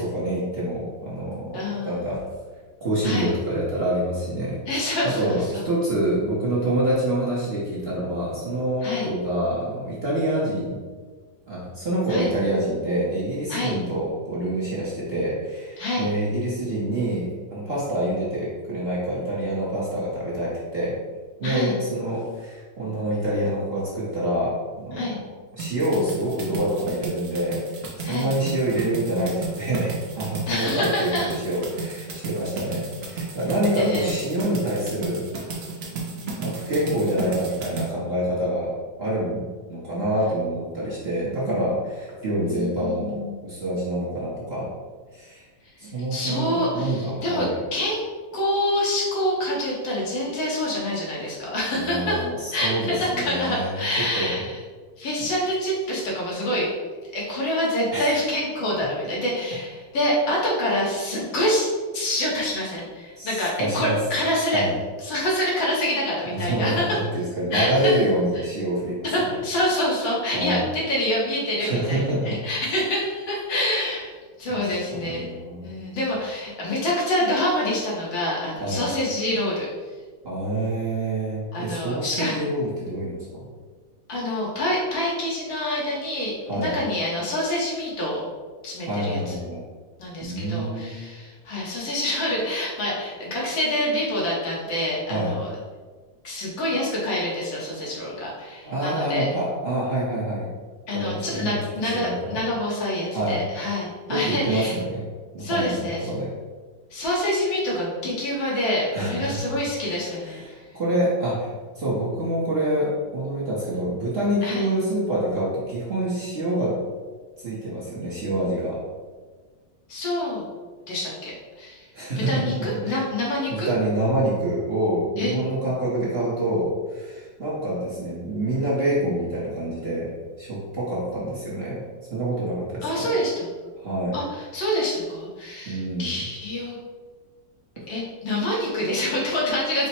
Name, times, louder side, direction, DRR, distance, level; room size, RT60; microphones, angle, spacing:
voice 1, 0.0-2.2 2.8-10.8 11.5-21.0 21.4-25.3 25.5-27.6 28.1-35.3 35.9-38.7 39.0-44.7 45.1-45.4 45.8-47.6 51.7-54.4 55.2-55.3 57.9-58.1 63.2-64.0 64.5-64.7 66.2-69.1 70.3-70.6 71.6-72.4 74.5-76.0 78.6-78.8 80.2-83.4 86.5-86.7 88.8-89.6 90.2-91.0 95.1-95.3 98.6-100.5 100.9-102.4 103.1-103.4 104.1-105.0 105.3-106.3 108.9-109.5 109.8-111.5 111.7-116.8 117.4-118.8 121.9-122.4 122.8-123.0 123.5-130.1 130.4-131.8 132.1-133.1 133.8-134.2 135.7-136.3, right 1 dB, 45° right, -8 dB, 0.9 m, -26 dB
voice 2, 1.5-2.2 3.0-3.4 4.7-5.6 8.8-9.1 12.1-12.3 13.5-13.8 15.8-16.1 21.4-21.8 24.9-25.2 28.0-28.3 30.5-31.3 33.8-34.1 42.4-43.4 46.1-48.0 48.3-54.6 55.0-56.7 57.1-64.6 65.0-67.0 67.5-67.9 69.1-74.1 74.4-75.3 75.6-79.7 81.5-82.4 84.1-88.2 88.6-89.4 90.0-95.5 96.2-99.3 100.9-104.8 105.4-106.1 106.9-110.6 114.4-114.7 119.9-120.4 120.9-121.9 122.1-123.7 125.2-125.3 132.8-133.5 134.1-136.8 137.9-139.9, left 1 dB, 85° left, -5 dB, 1.9 m, -26 dB
sound 1, 25.6-37.9, right 4 dB, 65° right, 0.6 m, -33 dB
4.9 x 2.2 x 4.3 m, 1.4 s
omnidirectional pair, 2.0 m